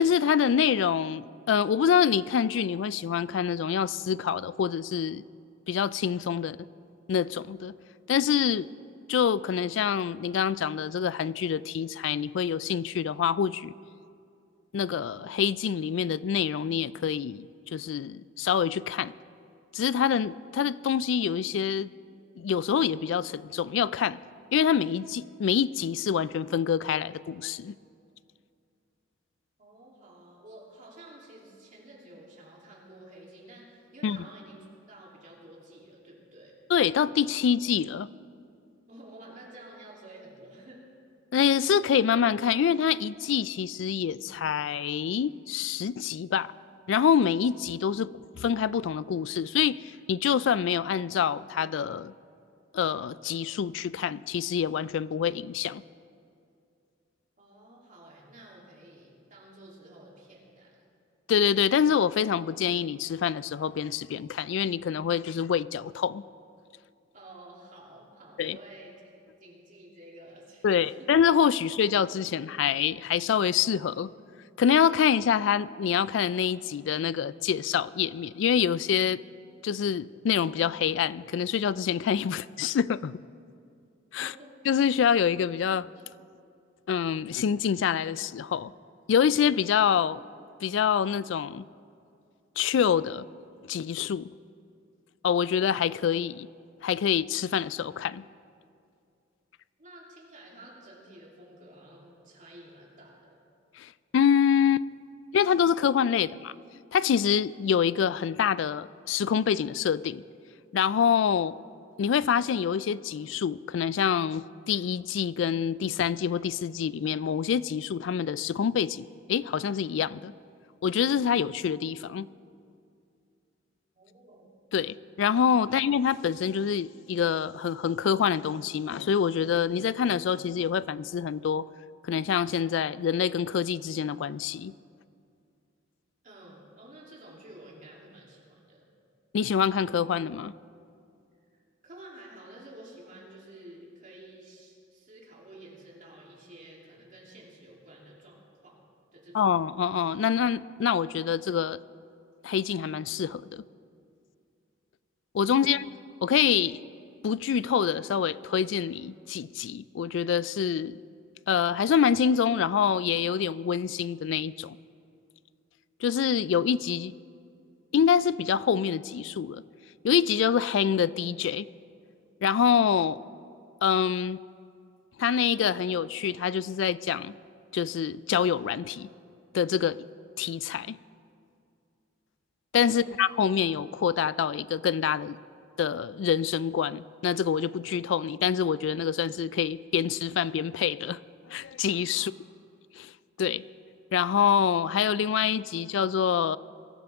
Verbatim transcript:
但是它的内容，呃，我不知道你看剧你会喜欢看那种要思考的，或者是比较轻松的那种的。但是就可能像你刚刚讲的这个韩剧的题材，你会有兴趣的话，或许那个黑镜里面的内容你也可以就是稍微去看，只是它的它的东西有一些有时候也比较沉重，要看，因为它每一季每一集是完全分割开来的故事。哦，好啊，我好像其实前阵子有想要看过《黑镜》，但因为它好像已经出到比较多季了，对不对？对，到第七季了。我我马上这样要追很多。也是可以慢慢看，因为它一季其实也才十集吧，然后每一集都是分开不同的故事，所以你就算没有按照它的呃集数去看，其实也完全不会影响。哦，好诶，那我可以当做之后的片单。对对对，但是我非常不建议你吃饭的时候边吃边看，因为你可能会就是胃绞痛。哦，好好，我对会谨记这个建对，但议。是或许睡觉之前还还稍微适合，可能要看一下他你要看的那一集的那个介绍页面，因为有些就是内容比较黑暗，可能睡觉之前看也不太适合，就是需要有一个比较嗯心静下来的时候，有一些比较比较那种 chill 的集数哦，我觉得还可以，还可以吃饭的时候看。那听起来它整体的风格好像差异蛮大的。嗯，因为它都是科幻类的嘛，它其实有一个很大的时空背景的设定，然后你会发现有一些集数，可能像第一季跟第三季或第四季里面某些集数，他们的时空背景，诶，好像是一样的。我觉得这是它有趣的地方。对，然后但因为它本身就是一个很很科幻的东西嘛，所以我觉得你在看的时候，其实也会反思很多，可能像现在人类跟科技之间的关系。嗯，哦，那这种剧我应该会蛮喜欢的。你喜欢看科幻的吗？科幻还好，但是我喜欢就是可以思思考或延伸到一些可能跟现实有关的状况的这哦种。哦哦，那那那我觉得这个黑镜还蛮适合的。我中间哦，我可以不剧透的稍微推荐你几集，我觉得是呃还算蛮轻松，然后也有点温馨的那一种。就是有一集应该是比较后面的集数了，有一集叫做《Hang the D J》，然后嗯，他那一个很有趣，他就是在讲就是交友软体的这个题材。但是它后面有扩大到一个更大的的人生观，那这个我就不剧透你，但是我觉得那个算是可以边吃饭边配的技术，对。然后还有另外一集叫做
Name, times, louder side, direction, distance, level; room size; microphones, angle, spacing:
voice 1, 0.0-5.2 5.7-6.6 7.1-7.7 8.1-8.7 9.1-13.7 14.7-17.5 17.7-19.1 19.7-21.9 22.4-24.2 24.5-27.7 34.0-34.2 36.7-38.1 41.3-46.5 46.9-48.1 48.4-52.1 52.7-55.8 61.3-66.2 68.4-68.6 70.6-74.1 74.6-79.2 79.6-83.2 84.1-84.3 84.7-85.9 86.9-88.7 89.1-90.2 90.6-91.6 92.6-93.3 93.7-94.3 95.2-96.5 96.8-98.2 103.8-104.9 105.3-106.5 106.9-110.2 110.7-111.5 112.0-120.3 120.8-122.3 124.7-131.7 132.0-134.7 139.3-140.5 149.3-151.8 152.4-153.6 155.3-156.8 157.2-161.0 161.5-164.8 166.0-167.1 167.9-169.6 170.0-171.6 172.4-173.2 173.8-174.4 175.2-177.3 177.7-179.1 179.5-180.0 180.4-181.0 182.7-185.4 185.8-191.2 191.5-192.3 193.0-193.1 193.4-193.6 194.1-196.6, left 8 dB, 70° left, 0.3 m, -26 dB
voice 2, 29.6-36.5 38.9-40.8 57.4-60.8 67.1-68.9 69.4-71.1 84.2-84.5 99.8-103.4 123.9-124.5 125.6-125.8 136.2-138.8 141.8-148.8 149.1-149.5 155.5-155.9 182.9-183.2 192.2-192.3, right 1 dB, 45° right, 3.0 m, -50 dB
22.5 x 13.0 x 3.5 m
head